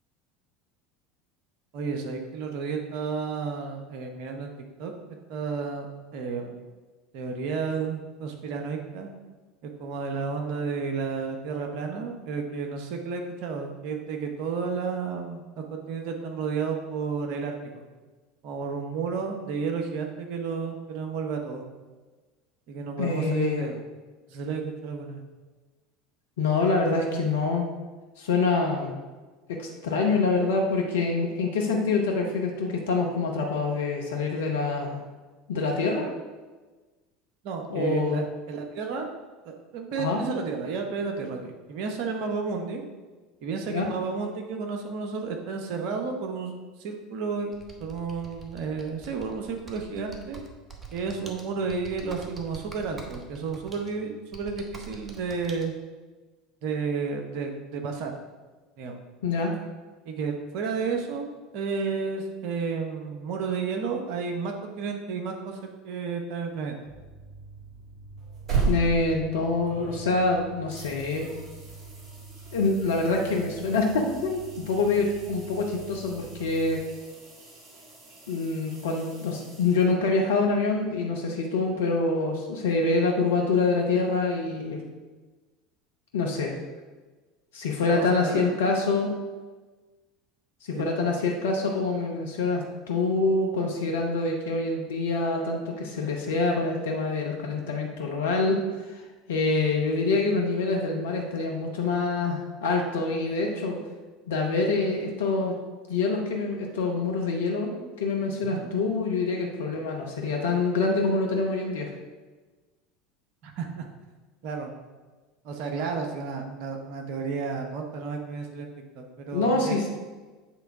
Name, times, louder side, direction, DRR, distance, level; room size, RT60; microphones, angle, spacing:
voice 1, 1.7-4.5 4.8-6.6 7.1-9.1 9.6-17.8 18.4-21.6 22.7-23.8 24.3-25.2 37.4-39.1 39.4-42.8 43.4-46.5 46.8-47.5 47.8-50.4 50.9-55.7 56.6-58.2 58.8-59.0 60.1-61.3 61.5-65.6 65.8-66.8 87.8-88.4 90.7-91.1 108.4-108.7 113.4-113.9 114.4-114.7 115.4-118.7 119.0-119.8, right 5 dB, 60° right, 4 dB, 0.9 m, -32 dB
voice 2, 23.0-23.7 26.4-27.7 28.2-28.9 29.6-35.0 35.5-36.1 37.7-38.2 40.0-40.2 43.7-43.9 59.2-59.5 68.6-71.3 72.5-76.8 78.3-84.8 86.1-86.6 87.5-89.1 90.6-99.0 99.3-103.8 104.3-105.5 105.9-111.9 119.3-119.9, left 3 dB, 70° left, 0 dB, 0.9 m, -26 dB
Computer keyboard, 47.5-55.7, right 3 dB, 20° right, 1.1 m, -45 dB
Interior Spaceship Ambience, 66.8-76.8, right 3 dB, 25° left, 2.0 m, -46 dB
sound 1, 68.2-70.3 70.7-80.3 83.1-83.2, right 5 dB, 35° right, 1.9 m, -36 dB
8.2 x 3.4 x 4.7 m, 1.3 s
figure-of-eight pair, 75°, 0 cm